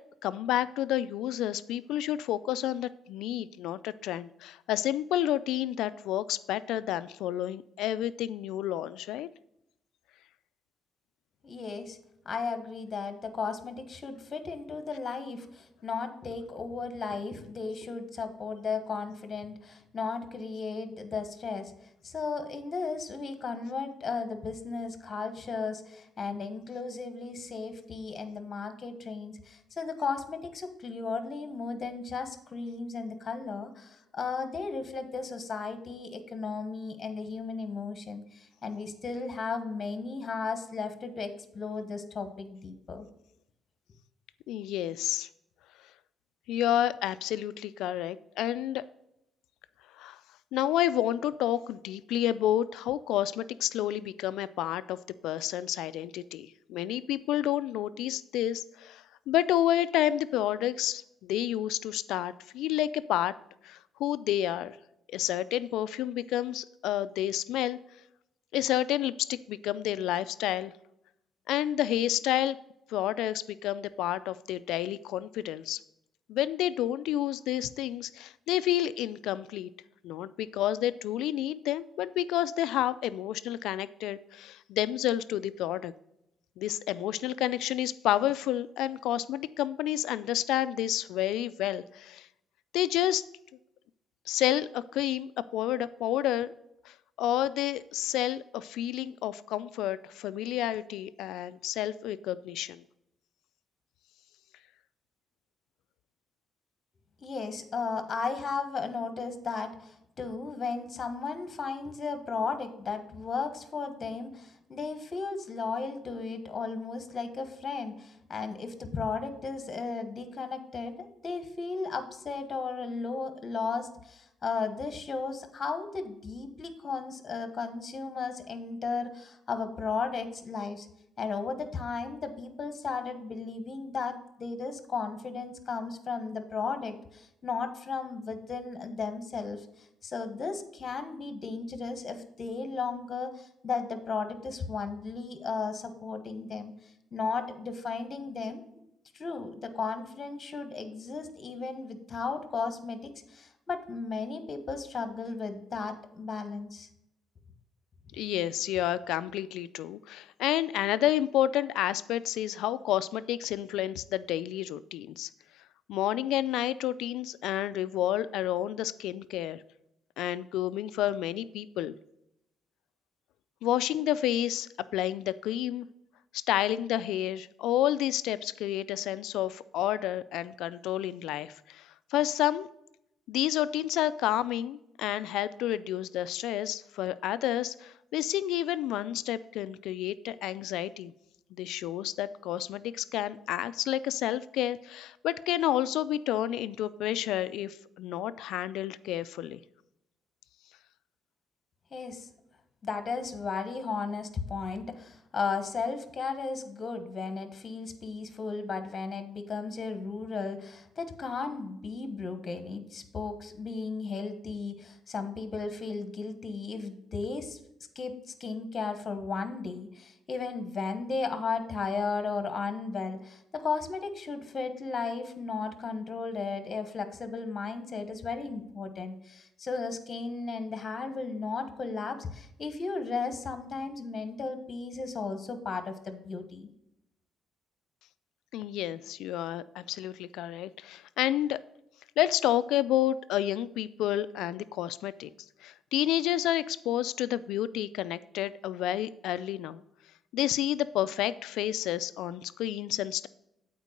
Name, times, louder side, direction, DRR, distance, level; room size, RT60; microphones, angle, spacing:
voice 1, 0.2-9.3 44.5-45.3 46.5-48.8 50.0-50.2 50.5-55.0 55.2-63.4 63.6-64.8 65.1-67.8 68.5-70.7 71.5-72.6 72.9-75.8 76.3-79.7 80.0-85.9 86.6-92.3 92.7-93.2 94.3-96.5 96.9-102.8 158.1-165.3 165.9-169.6 170.2-171.9 173.6-175.9 176.3-182.7 183.3-191.1 191.6-199.6 238.5-241.6 242.2-245.3 245.6-249.8 250.3-253.3, left 12 dB, 90° left, 16 dB, 0.3 m, -30 dB
voice 2, 11.4-12.0 12.2-21.7 22.0-43.1 107.2-130.9 131.2-139.7 140.0-146.7 147.1-148.6 149.1-156.9 201.9-202.3 202.8-217.6 217.9-236.7, left 4 dB, 45° left, 8 dB, 1.2 m, -35 dB
8.2 x 4.5 x 6.5 m, 0.81 s
cardioid pair, 90°, 0 cm